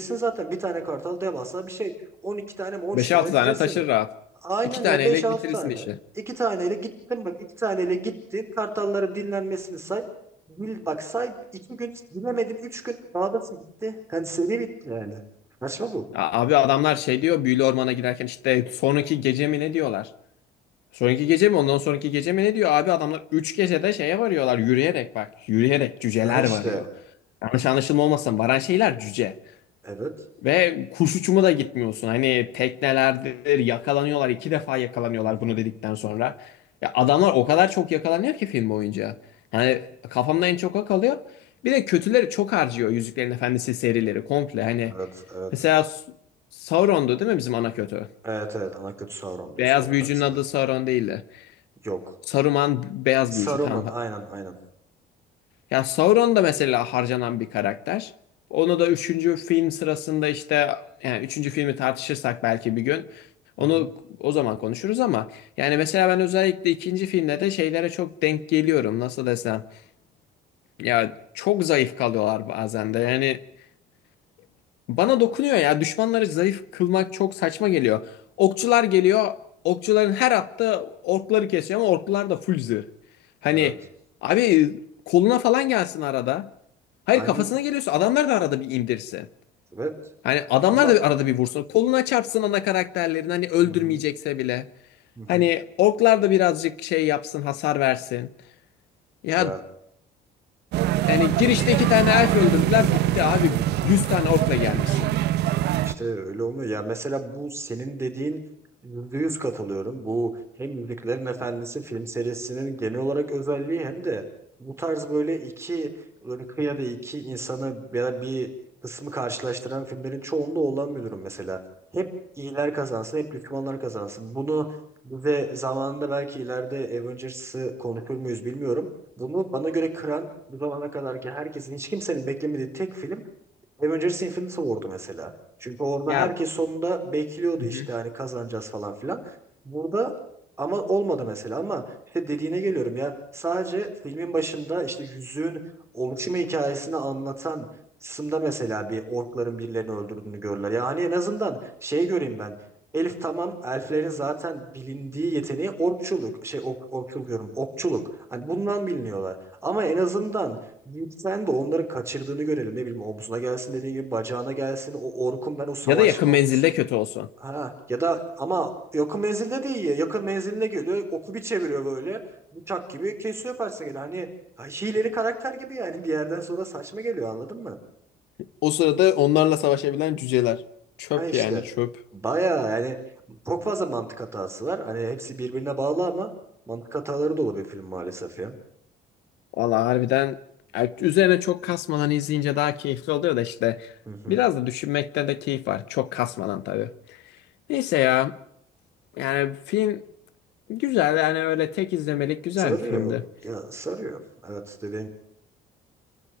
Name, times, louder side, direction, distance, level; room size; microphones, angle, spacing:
voice 1, 0.0-1.9 2.2-3.8 4.4-5.9 6.1-10.0 10.5-15.2 15.6-16.1 26.2-26.9 29.8-30.1 35.2-35.6 44.8-45.7 48.2-50.4 51.8-52.1 53.3-54.6 63.6-63.9 83.5-83.7 87.2-87.5 89.7-89.9 90.7-90.9 93.6-94.0 95.2-95.5 99.4-99.6 103.5-103.8 105.9-108.4 108.8-110.3 110.6-114.2 114.6-115.9 116.2-118.5 118.8-121.6 121.9-124.6 125.0-128.9 129.2-133.3 133.8-135.3 135.6-139.4 139.6-140.1 140.6-145.6 145.9-147.7 148.0-152.6 152.9-158.0 158.3-159.4 159.6-160.6 160.8-166.4 167.4-172.2 172.5-174.3 174.6-177.8 181.1-181.6 182.1-182.9 183.4-186.3 186.7-188.6 194.1-194.4 202.6-203.2 203.4-205.1, right 2 dB, 15° right, 4.5 m, -29 dB
voice 2, 2.9-4.1 4.8-5.9 16.1-20.1 20.9-26.8 27.4-29.3 30.4-36.3 36.8-39.1 39.5-41.2 41.6-44.9 45.5-46.0 46.6-48.1 49.6-51.2 52.3-53.9 55.7-58.1 58.5-63.2 63.6-63.9 64.2-69.6 70.8-73.4 74.9-78.0 78.4-79.4 79.6-82.9 83.4-83.8 84.2-84.8 85.1-86.5 87.1-89.3 90.2-94.7 95.3-98.3 99.2-99.5 101.1-105.1 136.1-136.3 137.7-137.9 165.9-167.3 178.6-180.6 181.0-181.9 189.6-190.4 190.7-193.9 194.3-196.9 197.7-198.3 199.2-200.0 200.7-203.2, left 15 dB, 85° left, 0.9 m, -22 dB
sound 1, 100.7-105.9, right 14 dB, 75° right, 1.2 m, -22 dB
28.0 x 15.0 x 9.1 m
cardioid pair, 110°, 17 cm